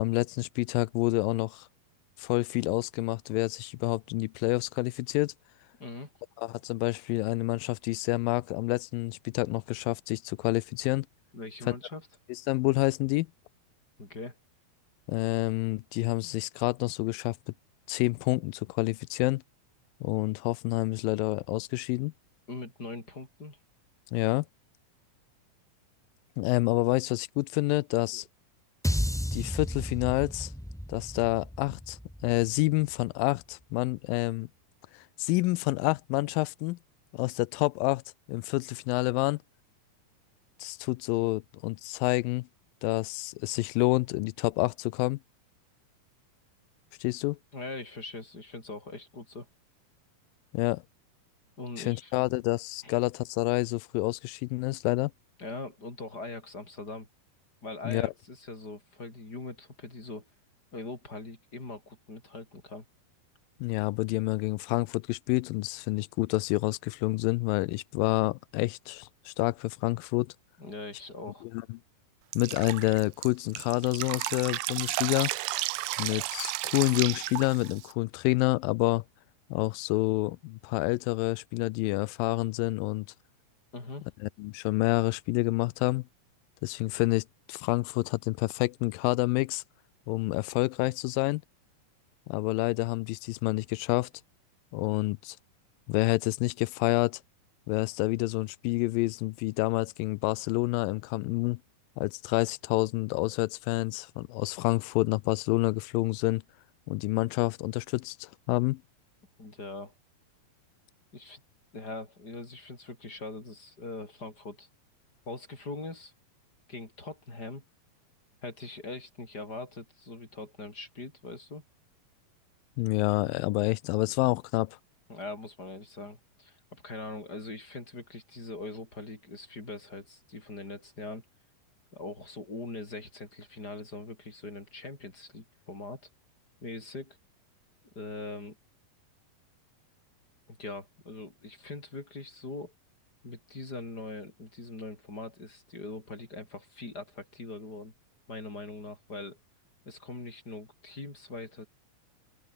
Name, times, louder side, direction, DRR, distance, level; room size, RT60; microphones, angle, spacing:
voice 1, 0.0-1.7 2.2-5.3 6.4-11.1 12.3-13.3 15.1-17.4 17.9-19.4 20.0-22.1 24.1-24.5 26.4-28.3 29.3-30.5 30.9-34.5 35.2-36.8 37.1-38.0 38.3-39.4 40.6-42.5 42.8-45.2 47.0-47.4 50.5-50.8 51.8-55.1 57.9-58.1 63.6-70.3 71.4-71.8 72.4-75.3 76.0-79.0 79.5-83.1 84.2-86.1 86.6-89.6 90.1-91.4 92.3-94.1 94.7-95.4 95.9-97.2 97.7-101.6 102.0-106.4 106.9-108.8 122.8-124.8, left 22 dB, 85° left, 2.3 m, -28 dB
voice 2, 11.3-12.1 14.0-14.4 22.5-23.6 28.1-28.2 47.5-49.5 51.6-52.1 52.8-52.9 55.4-57.1 57.6-60.3 60.7-62.9 70.6-71.5 83.7-84.1 109.4-109.9 111.1-111.4 111.7-114.7 115.3-116.1 116.7-117.6 118.4-121.6 125.1-131.2 131.9-136.0 136.6-137.2 138.0-138.6 140.5-142.7 143.2-147.9 148.3-149.4 149.9-151.7, left 2 dB, 25° left, 6.1 m, -41 dB
sound 1, 28.8-33.2, equal, ahead, 1.0 m, -33 dB
Drip, 72.3-77.9, right 17 dB, 75° right, 2.0 m, -33 dB
open air
omnidirectional pair, 4.0 m